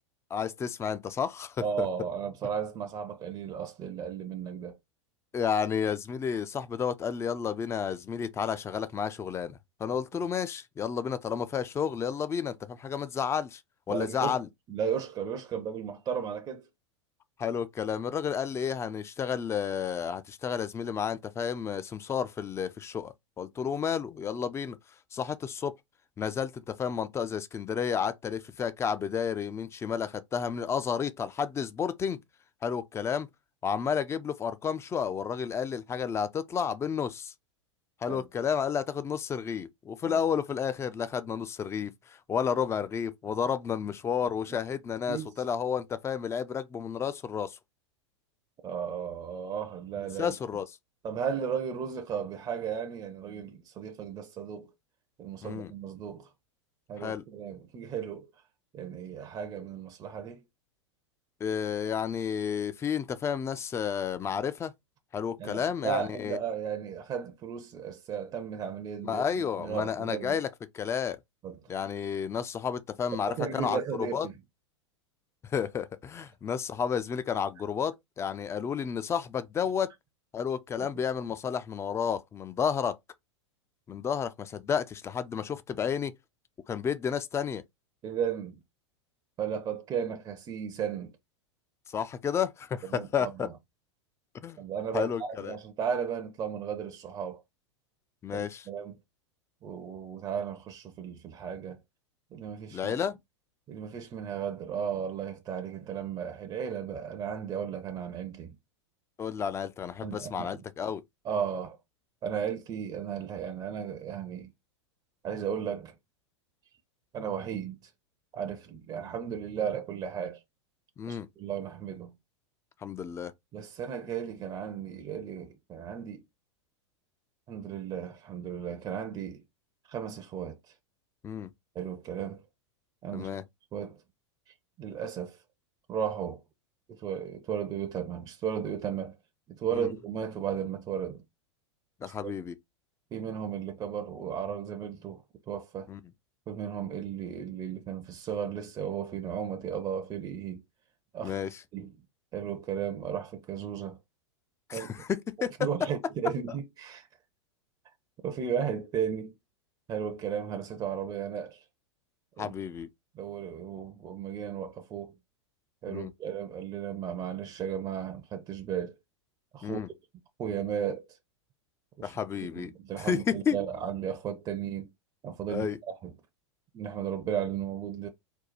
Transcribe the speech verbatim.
عايز تسمع انت صح؟ اه انا بصراحة عايز اسمع صاحبك قليل الاصل اللي اقل منك ده. يعني يا زميلي صاحبي دوت قال لي يلا بينا يا زميلي تعالى اشغلك معايا شغلانه، فانا قلت له ماشي يلا بينا طالما فيها شغل يلا بينا، انت فاهم حاجه ما تزعلش ولا لا يشكر، زعل. لا يشكر يشكر، راجل محترم على كده. حلو الكلام. الراجل قال لي ايه هنشتغل، آه، هتشتغل يا زميلي معاه انت فاهم، آه، سمسار في ال- في الشقق. قلت له ماله يلا بينا. صحيت الصبح نزلت انت فاهم منطقه زي اسكندريه، قعدت الف فيها كعب داير يمين شمال، اخدتها من ازاريطه لحد سبورتنج. حلو الكلام. وعمال اجيب له في ارقام شقق، والراجل قال لي الحاجه اللي هتطلع بالنص. حلو حلو. الكلام. قال لي هتاخد نص رغيف، وفي حلو. الاول وفي الاخر لا خدنا نص رغيف ولا ربع رغيف، وضربنا المشوار وشاهدنا ناس، وطلع هو انت فاهم العيب راكبه من راسه لراسه. آه لا لا. ساسه الراس. طب هل الراجل رزق بحاجة يعني؟ يعني راجل صديقك ده الصدوق المصدق امم. المصدوق، حلو حلو. الكلام حلو، يعني حاجة من المصلحة دي؟ إيه يعني؟ في انت فاهم ناس آه، معرفة. حلو يعني الكلام يعني. لا لا، يعني أخد فلوس س- تمت عملية ما بيع ايوه، ما انا انا جاي لك في الكلام. اتفضل. يعني ناس صحاب انت فاهم معرفة كانوا على جسد الجروبات. ابني. ناس صحابي يا زميلي كانوا على الجروبات، يعني قالوا لي ان صاحبك دوت حلو الكلام بيعمل مصالح من وراك من ظهرك. من ظهرك ما صدقتش لحد ما شفت بعيني، وكان بيدي ناس تانية. إذا فلقد كان خسيسا. صح كده. تمام. آه. طب أنا بقى حلو تعالى- الكلام. عشان تعالى بقى نطلع من غدر الصحاب. حلو ماشي. الكلام. و- وتعالى نخش في ال- في الحاجة اللي ما فيش العيلة. اللي ما فيش منها غدر. اه والله يفتح عليك، انت لما العيلة بقى انا عندي اقول لك انا عن عيلتي. قول لي على عيلتك، انا احب انا اسمع عن انا عيلتك قوي. اه انا عيلتي، انا ال- يعني انا يعني عايز اقول لك انا وحيد. عارف يعني الحمد لله على كل حال، نشكر امم. الله ونحمده. الحمد لله. بس انا جالي كان عندي جالي كان عندي الحمد لله الحمد لله كان عندي خمس اخوات. امم. حلو الكلام. عندي خمس تمام. اخوات للأسف راحوا، اتو- اتولدوا يتامى، مش اتولدوا يتامى، اتولدوا امم. وماتوا بعد ما اتولدوا. يا حبيبي. في منهم اللي كبر وأعرض زميلته وتوفى، امم. في منهم اللي اللي, اللي كان في الصغر لسه وهو في نعومة أظافره. أخ ماشي. حلو الكلام راح في الكازوزة. حلو. وفي واحد تاني وفي واحد تاني حلو الكلام هرسته عربية نقل. حبيبي. ولما جينا نوقفوه، حلو امم. الكلام قال لنا ما- معلش يا جماعة ما خدتش بالي، أخويا امم. أخويا مات. يا حبيبي. قلت الحمد لله عندي أخوات تانيين، أنا فاضل لي اي. واحد، نحمد ربنا على إنه موجود ده.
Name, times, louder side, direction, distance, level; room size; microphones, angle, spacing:
voice 1, 0.3-1.9 5.3-13.6 13.9-14.5 17.4-24.8 25.1-25.7 26.2-32.2 32.6-33.3 33.6-37.3 38.0-47.6 50.2-50.7 55.4-55.7 57.0-57.2 61.4-64.7 65.1-66.4 69.0-70.5 70.7-71.2 71.7-74.3 75.5-79.9 80.3-83.0 83.9-86.1 86.7-87.6 91.9-93.5 94.4-94.6 94.9-95.6 98.2-98.6 102.7-103.1 109.2-111.0 121.0-121.3 122.8-123.3 131.2-131.5 133.1-133.4 139.7-139.9 142.0-142.6 145.9-146.0 151.2-151.5 154.7-155.7 162.4-162.9 165.9-166.1 169.6-169.9 172.0-173.6 175.5-175.8, left 7 dB, 15° left, 0.5 m, -31 dB
voice 2, 1.6-4.8 13.9-14.4 14.7-16.7 38.1-38.2 40.0-40.2 44.5-44.6 45.1-45.3 48.6-50.3 51.0-54.7 55.2-56.3 56.9-58.3 58.7-60.4 65.4-70.4 71.4-71.6 73.2-74.3 80.8-80.9 88.0-88.6 89.4-91.1 92.9-93.5 94.6-97.4 98.3-99.0 99.6-101.8 102.3-103.0 103.7-108.5 110.0-110.6 111.2-111.8 112.2-114.5 115.2-115.9 117.1-117.9 118.3-120.4 121.1-122.1 123.5-126.2 127.5-129.4 129.9-130.7 131.7-132.4 133.0-133.3 133.7-134.0 134.8-135.4 135.9-136.4 136.9-139.2 139.5-141.2 142.1-142.3 143.1-145.9 146.5-150.6 151.1-151.4 151.7-151.9 152.3-154.0 154.7-154.9 155.6-157.1 158.2-159.3 159.9-161.6 162.4-162.5 163.1-165.2 165.8-168.9 169.5-169.8 170.4-171.0 172.0-172.1 172.6-174.9 175.2-175.7 176.0-176.1 176.7-178.1, right 8 dB, 25° right, 0.7 m, -35 dB
4.5 x 2.3 x 3.9 m
figure-of-eight pair, 95°, 15 cm